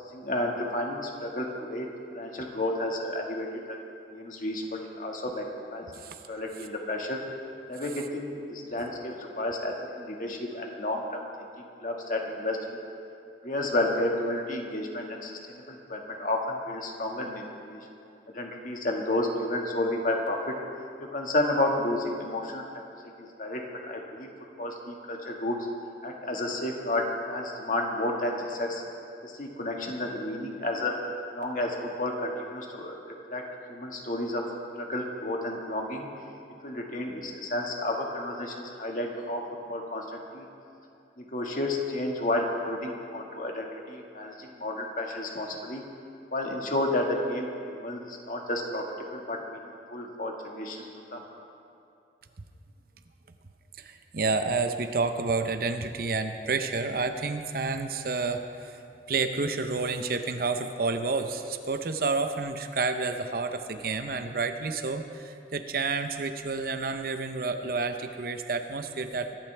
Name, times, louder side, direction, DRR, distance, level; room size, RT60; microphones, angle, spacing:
voice 1, 0.1-1.9 2.1-3.8 4.1-5.9 6.3-7.2 7.7-11.3 11.8-12.8 13.4-17.8 18.3-20.6 21.1-22.9 23.2-24.3 24.6-25.6 26.0-28.8 29.2-31.0 31.3-33.0 33.3-33.4 33.7-34.4 34.8-36.1 36.6-39.4 39.7-40.5 41.2-45.8 46.3-50.9 51.1-51.2, left 1 dB, 50° left, 0 dB, 1.8 m, -31 dB
voice 2, 53.8-58.8 59.1-69.4, right 4 dB, 55° right, 7 dB, 0.7 m, -30 dB
23.0 x 12.0 x 3.4 m, 2.6 s
head